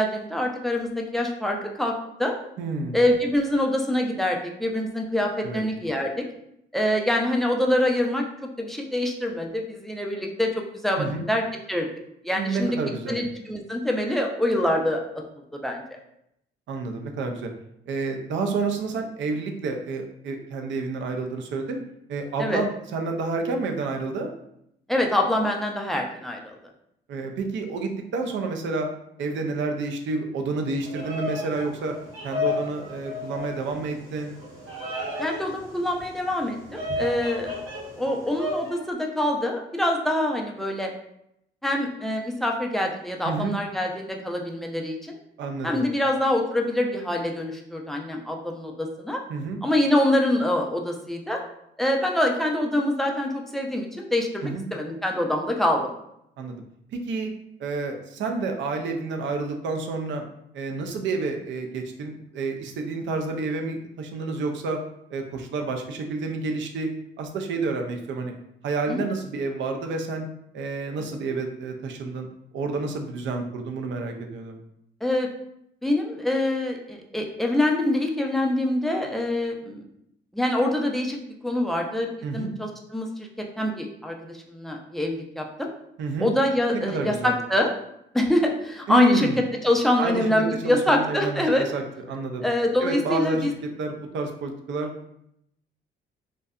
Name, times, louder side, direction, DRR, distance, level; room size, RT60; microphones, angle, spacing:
voice 1, 0.0-1.9 2.2-2.3 2.9-6.1 6.7-10.5 10.8-11.9 12.2-12.7 13.1-15.0 15.5-15.8 22.4-22.6 24.9-26.6 35.2-37.5 38.0-40.9 41.6-45.2 45.6-49.2 49.6-51.4 51.8-55.9 68.9-69.0 71.0-71.1 75.0-75.3 75.8-79.8 80.3-81.2 81.4-83.3 83.6-85.7 86.2-87.7 88.1-89.3 89.6-91.7 92.4-93.5, left 1 dB, ahead, 1 dB, 0.3 m, -25 dB
voice 2, 2.6-3.0 5.4-5.6 11.0-11.3 12.4-13.2 16.7-17.5 17.9-21.8 22.1-24.3 27.1-28.9 29.2-31.9 32.2-34.3 43.2-43.6 45.4-45.9 49.3-49.6 54.4-54.7 56.4-56.6 56.9-57.3 57.6-60.2 60.5-64.8 65.1-66.9 67.2-68.3 68.6-70.3 70.5-72.3 72.5-74.6 82.2-82.5 86.0-86.3 86.9-87.4 88.9-89.4 90.0-91.8 92.1-92.5 92.8-94.9, right 3 dB, 70° right, 4 dB, 0.4 m, -29 dB
Bird vocalization bird call bird song, 30.7-38.8, left 2 dB, 90° right, 0.9 m, -33 dB
2.6 x 2.2 x 2.3 m, 0.77 s
cardioid pair, 90°, 20 cm